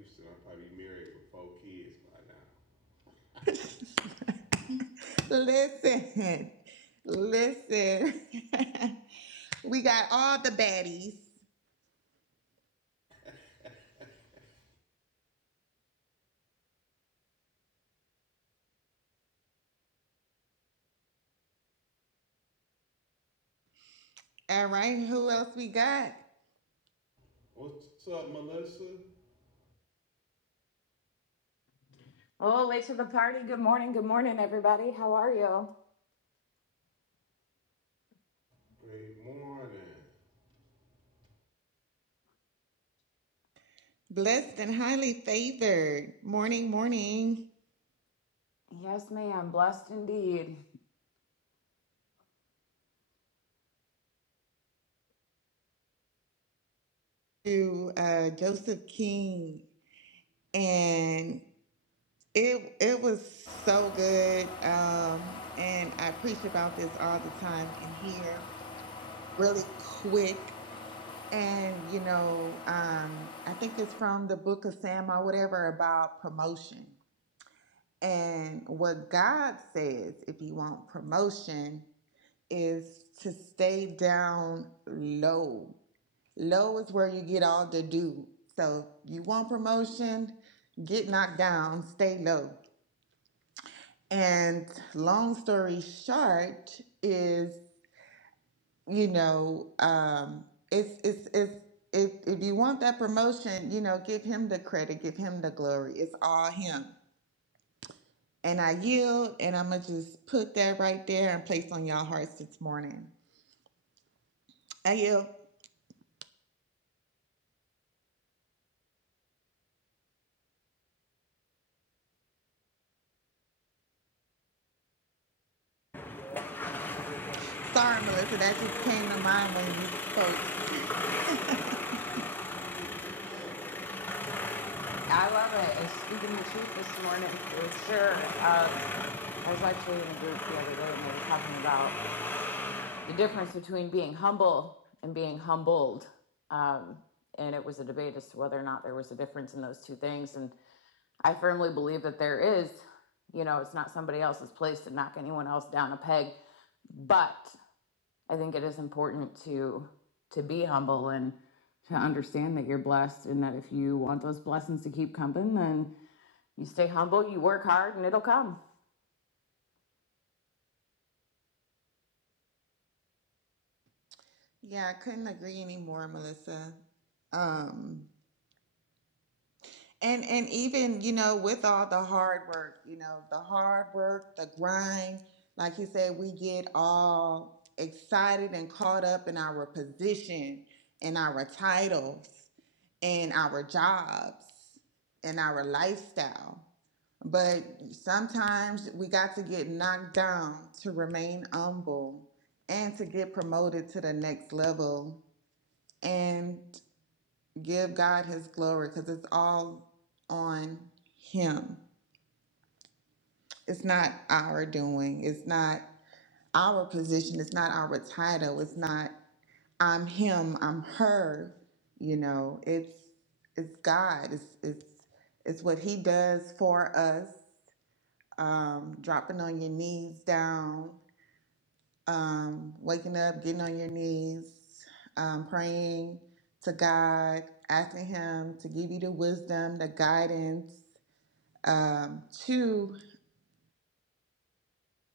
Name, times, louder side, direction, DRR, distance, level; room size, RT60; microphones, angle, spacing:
voice 1, 0.0-3.5 4.7-4.8 13.1-14.7 27.2-27.7 28.0-29.7 38.8-40.3 40.5-41.4, left 1 dB, 30° right, -2 dB, 2.1 m, -47 dB
voice 2, 3.5-4.6 5.3-11.1 24.5-26.1 44.1-47.4 57.4-59.6 60.5-61.4 62.3-68.5 69.4-70.4 71.3-76.9 78.0-81.8 82.5-82.8 83.2-85.7 86.4-88.3 88.6-90.3 90.8-92.6 93.6-97.6 98.0-98.1 98.9-100.4 100.7-101.6 101.9-106.9 108.4-113.1 114.8-115.3 127.3-130.4 130.7-132.2 133.2-133.5 174.6-176.8 177.3-178.1 179.6-185.2 185.6-187.5 187.8-190.6 191.0-192.3 193.0-194.3 195.2-196.6 197.2-202.2 202.7-205.2 206.0-206.6 207.6-209.8 210.3-210.9 211.2-211.8 213.7-215.8 216.5-219.1 219.8-221.5 222.0-222.9 223.6-224.8 225.5-227.3 228.4-231.0 232.1-234.5 234.9-236.2 236.6-240.6 241.6-243.0, right 5 dB, 70° right, 14 dB, 0.6 m, -30 dB
voice 3, 32.4-35.7 48.7-50.6 135.1-138.8 139.4-141.9 143.1-144.7 145.0-146.1 146.5-147.0 147.4-150.5 151.2-153.0 153.3-156.6 156.9-157.6 158.3-159.9 160.3-161.4 161.8-165.9 166.6-168.6, left 6 dB, 80° left, 11 dB, 0.4 m, -30 dB
sound 1, 63.5-74.0, left 3 dB, 25° left, 1.2 m, -43 dB
sound 2, 125.9-143.5, left 2 dB, 10° left, 0.7 m, -36 dB
9.9 x 7.8 x 6.5 m, 0.69 s
head